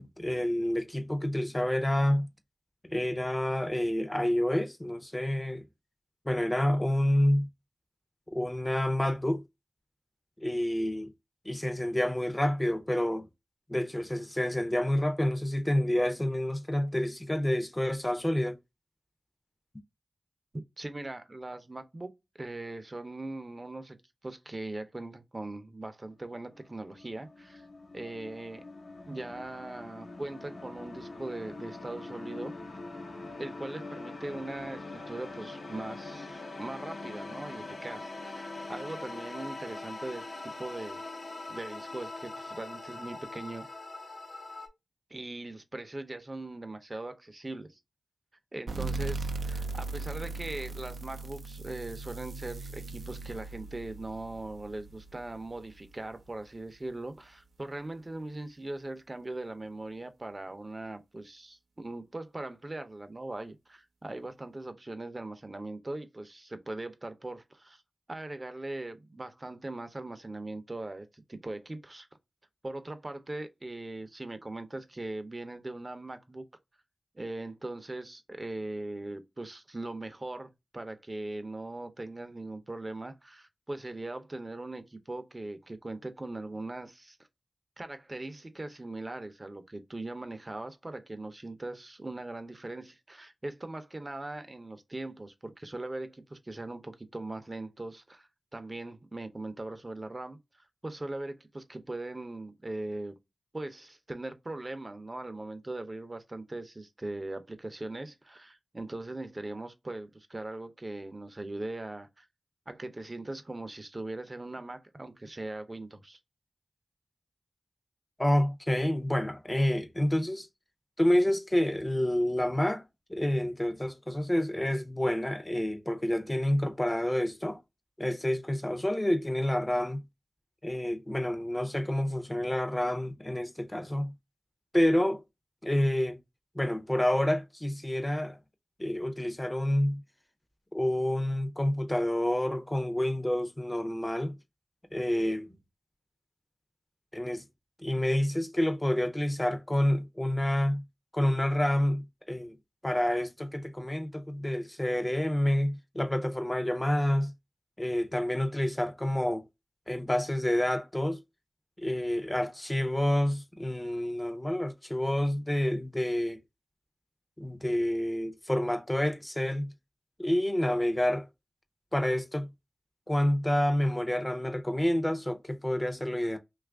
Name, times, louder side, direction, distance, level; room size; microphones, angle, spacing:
voice 1, 0.0-2.3 2.8-5.6 6.2-7.5 8.3-9.4 10.4-11.1 11.4-13.3 13.7-18.6 118.2-120.5 121.0-122.8 123.1-127.6 128.0-130.0 130.6-134.1 134.7-135.2 135.6-136.2 136.5-138.4 138.8-140.0 140.7-144.4 144.9-145.6 147.1-147.4 147.8-150.8 151.1-152.6 152.8-157.3 157.8-159.4 159.9-161.2 161.8-166.4 167.4-169.7 170.2-171.3 171.9-172.5 173.1-176.4, left 1 dB, 20° left, 0.6 m, -28 dB
voice 2, 20.5-22.1 22.4-24.0 24.2-27.6 27.9-28.6 29.1-32.5 33.4-41.0 41.5-43.7 45.1-47.8 48.5-67.8 68.1-72.1 72.6-76.4 77.1-87.2 87.8-100.4 100.8-103.2 103.5-112.3 112.7-116.2, right 2 dB, 35° right, 0.6 m, -40 dB
sound 1, 26.3-44.7, left 2 dB, 70° left, 0.8 m, -43 dB
Distorted bass drum, 48.7-55.9, right 3 dB, 80° right, 0.4 m, -38 dB
2.9 x 2.4 x 3.4 m
wide cardioid pair, 60°, 0 cm